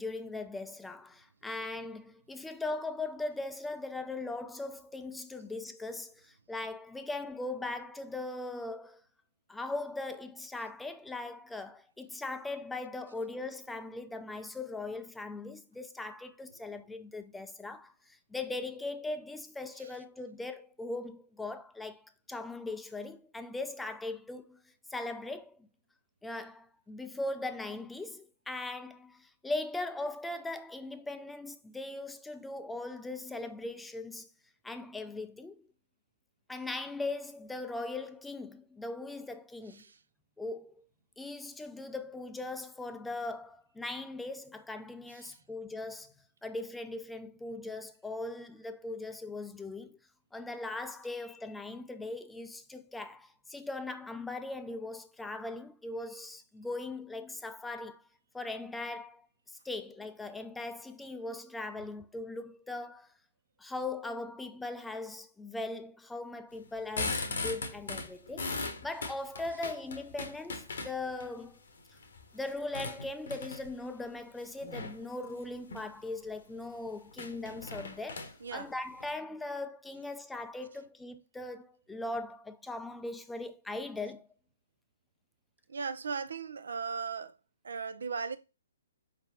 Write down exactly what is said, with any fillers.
during the Desra. And if you talk about the Desra, there are a lots of things to discuss. Like we can go back to the how the it started. Like uh, it started by the Odious family, the Mysore royal families. They started to celebrate the Desra. They dedicated this festival to their home god, like Chamundeshwari, and they started to celebrate uh, before the nineties. And later, after the independence, they used to do all the celebrations and everything. And nine days the royal king, the who is the king, who is to do the pujas for the nine days, a continuous pujas, a different different pujas, all the pujas he was doing. On the last day of the ninth day, he used to ca- sit on a ambari, and he was traveling, he was going like safari for entire state, like a entire city he was traveling to look the how our people has well, how my people has good and everything. But after the independence, the the ruler came, there is a no democracy, there no ruling parties, like no kingdoms out there. On Yeah. that time the king has started to keep the Lord Chamundeshwari idol. Yeah, so I think uh, uh, Diwali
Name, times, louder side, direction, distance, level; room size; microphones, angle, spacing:
voice 1, 0.0-9.0 9.5-24.6 24.9-25.7 26.2-34.3 34.6-35.6 36.5-39.8 40.4-40.9 41.2-46.1 46.4-50.0 50.3-58.1 58.3-63.1 63.6-71.6 72.3-84.3, left 2 dB, 5° left, 0.4 m, -39 dB
voice 2, 39.7-40.0 45.1-45.4 78.4-78.7 85.7-87.4 87.6-88.4, right 5 dB, 75° right, 0.5 m, -38 dB
sound 1, 66.7-71.3 71.8-73.8 74.6-75.0 75.5-75.9 76.3-76.4 76.6-76.7 77.1-79.1, left 3 dB, 70° left, 1.1 m, -38 dB
4.6 x 3.9 x 2.8 m
hypercardioid pair, 135°, 0 cm